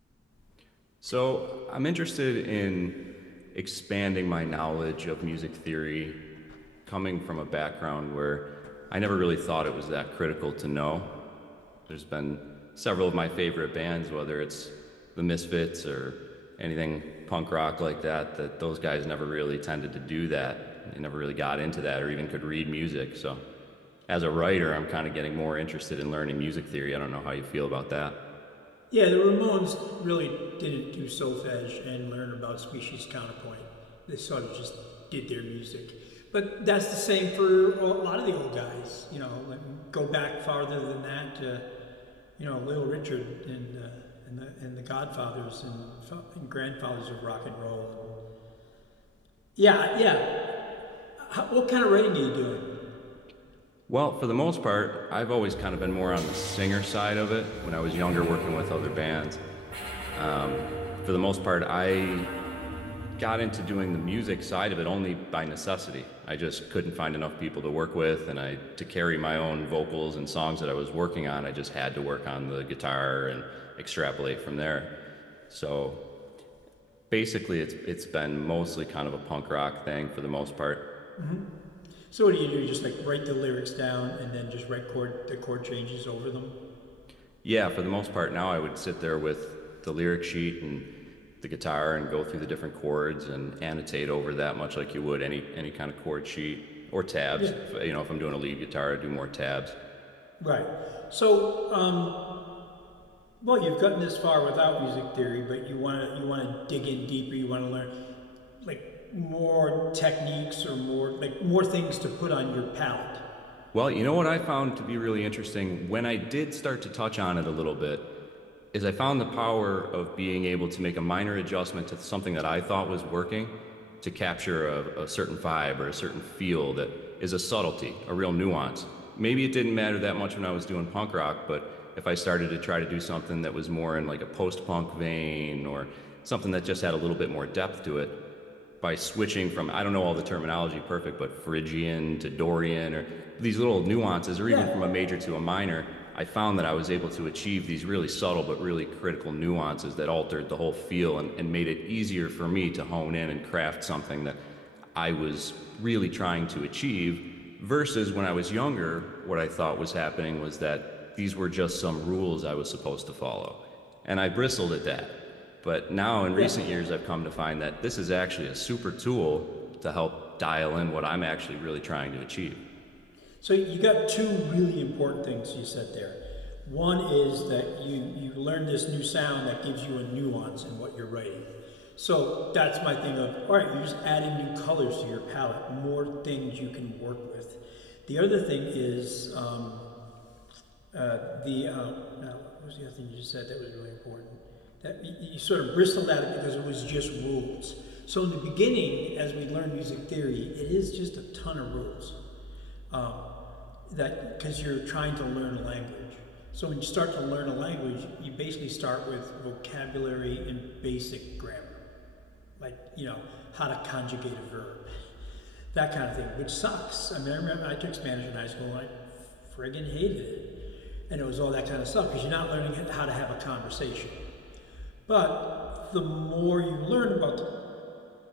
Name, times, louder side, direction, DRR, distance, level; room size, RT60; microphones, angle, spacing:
voice 1, 1.0-2.9 3.5-6.2 6.9-8.4 8.9-11.0 11.9-12.4 12.8-14.7 15.2-16.1 16.6-20.6 20.9-23.4 24.1-28.1 53.9-59.4 60.2-60.6 61.0-62.3 63.2-74.9 75.5-76.0 77.1-80.8 87.4-89.4 89.8-90.8 91.4-96.6 96.9-99.7 113.7-118.0 118.7-123.5 124.0-126.9 127.2-128.9 129.2-131.6 132.0-138.1 138.8-145.8 146.1-154.5 154.9-157.2 157.6-160.8 161.2-163.6 164.0-165.1 165.6-169.5 169.8-170.1 170.4-172.6, equal, ahead, 7 dB, 0.3 m, -30 dB
voice 2, 28.9-33.7 34.1-34.7 35.1-41.6 42.4-48.1 49.6-50.3 51.2-52.7 58.1-58.3 81.2-81.5 81.9-86.5 97.4-97.6 100.4-102.1 103.4-108.1 108.6-108.8 109.1-113.1 144.5-144.7 166.3-166.5 173.2-176.2 176.7-189.8 190.9-194.4 194.8-202.1 202.9-203.3 203.9-206.2 206.5-211.8 212.6-213.2 213.5-218.9 219.5-220.4 220.8-224.2 225.1-225.4 225.9-227.4, left 3 dB, 90° left, 5 dB, 0.7 m, -29 dB
sound 1, 55.5-64.2, right 1 dB, 35° right, 2.2 m, -37 dB
14.0 x 5.1 x 7.1 m, 2.8 s
head